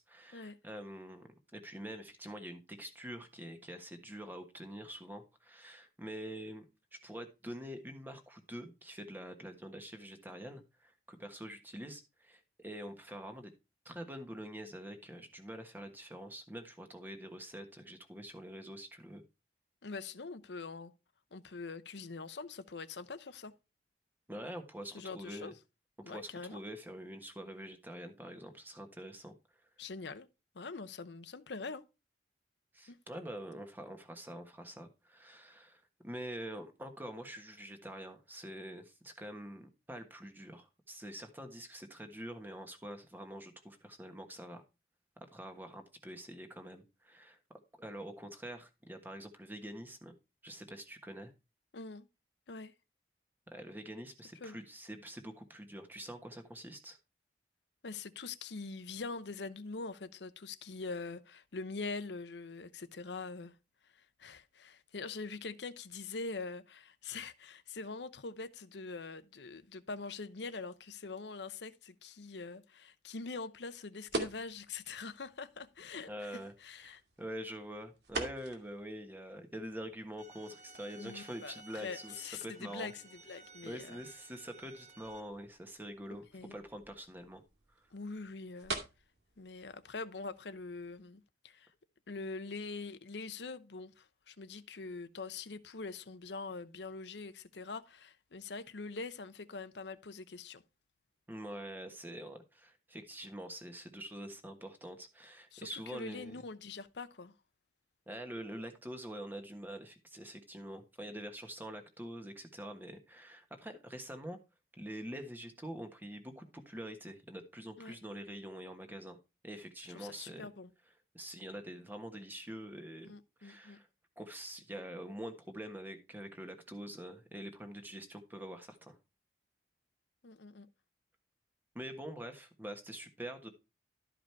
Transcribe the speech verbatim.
Ouais. Euh, et puis même, effectivement, il y a une texture qui est, qui est assez dure à obtenir souvent. Mais je pourrais te donner une marque ou deux qui fait de la, de la viande hachée végétarienne, que perso j'utilise. Et on peut faire vraiment des très bonnes bolognaises avec. Euh, J'ai du mal à faire la différence. Même, je pourrais t'envoyer des recettes que j'ai trouvées sur les réseaux si tu le veux. Bah sinon, on peut en- on peut cuisiner ensemble, ça pourrait être sympa de faire ça. Ouais, on pourra se Ce genre de retrouver. choses. On pourra Ouais, se carrément. retrouver, faire une soirée végétarienne par exemple. Ce serait intéressant. Génial. Ouais, moi, ça me, ça me plairait, hein. Ouais, bah, on fera, on fera ça, on fera ça. Mais euh, encore, moi je suis juste végétarien. C'est c'est quand même pas le plus dur. C'est, certains disent que c'est très dur, mais en soi, vraiment, je trouve personnellement que ça va. Après avoir un petit peu essayé quand même. Alors au contraire, il y a par exemple le véganisme. Je sais pas si tu connais. Hmm. Ouais, Ouais, le véganisme, un c'est peu. plus, c'est, c'est beaucoup plus dur. Tu sais en quoi ça consiste? Ouais, c'est tout ce qui vient des animaux, en fait, tout ce qui... euh, le miel, je- et cetera euh. D'ailleurs, j'ai vu quelqu'un qui disait... euh, c'est c'est vraiment trop bête de, euh, de, de pas manger de miel alors que c'est vraiment l'insecte qui, euh, qui met en place l'esclavage, et cetera. Euh, ouais, je vois. Ouais, ouais, bah oui, il y a, il y a des arguments contre, et cetera. Il y a des gens qui Oui, font des bah petites blagues, après, ça ça peut c'est être des blagues, marrant. c'est des blagues, Oui, mais... c'est- mais euh, c'est- ça peut être juste marrant, oui, c'est assez rigolo. Faut pas le mais... prendre personnellement. Oui, oui, oui, euh, mais après, bon, après le... Le, les, les œufs, bon, je me dis que tant si les poules elles sont bien, euh, bien logées, et cetera. Mais c'est vrai que le lait, ça me fait quand même pas mal poser question. Ouais, c'est ouais. Effectivement, c'est c'est deux choses assez importantes. Et Surtout que souvent le lait, nous, les on le digère pas, quoi. ah, le, le lactose, ouais, on a du mal, effect- effectivement. Enfin, il y a des versions sans lactose, et cetera. Mais après, récemment, les laits végétaux ont pris beaucoup de popularité. Il y en a de plus en plus Ouais, dans les rayons et en magasin. Et je trouve effectivement, ça super c'est bon. c'est- il y en a des vraiment délicieux et Mm, mm, mm. qu'on- il y a moins de problèmes avec avec le lactose et les problèmes de digestion que peuvent avoir certains. Mm, mm, mm. Mais bon, bref, bah, c'était super de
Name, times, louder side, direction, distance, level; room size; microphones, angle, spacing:
voice 1, 0.0-6.6 6.9-13.5 13.8-19.2 24.3-25.5 26.0-29.3 32.7-44.6 45.2-47.4 47.8-50.1 50.4-51.3 53.5-57.0 76.1-76.5 76.8-82.9 83.6-87.4 101.3-106.4 108.1-114.4 114.8-119.2 119.4-120.5 121.1-123.1 123.4-123.9 124.2-129.0 131.7-133.5, equal, 10° right, 1.3 m, -46 dB
voice 2, 19.8-20.9 21.3-23.5 24.9-25.5 26.0-26.6 29.8-30.3 30.5-31.8 32.9-33.0 51.7-52.1 52.5-52.7 54.4-54.6 57.8-63.5 63.8-77.0 80.9-84.0 86.3-86.6 87.9-88.7 89.4-91.7 92.1-100.6 105.5-107.3 117.8-118.0 119.9-120.7 123.0-123.8 130.2-130.7, left 4 dB, 85° left, 0.8 m, -44 dB
sound 1, 74.1-91.0, right 2 dB, 75° right, 2.2 m, -47 dB
sound 2, 80.2-85.2, right 3 dB, 40° right, 1.4 m, -55 dB
12.5 x 5.0 x 4.6 m
head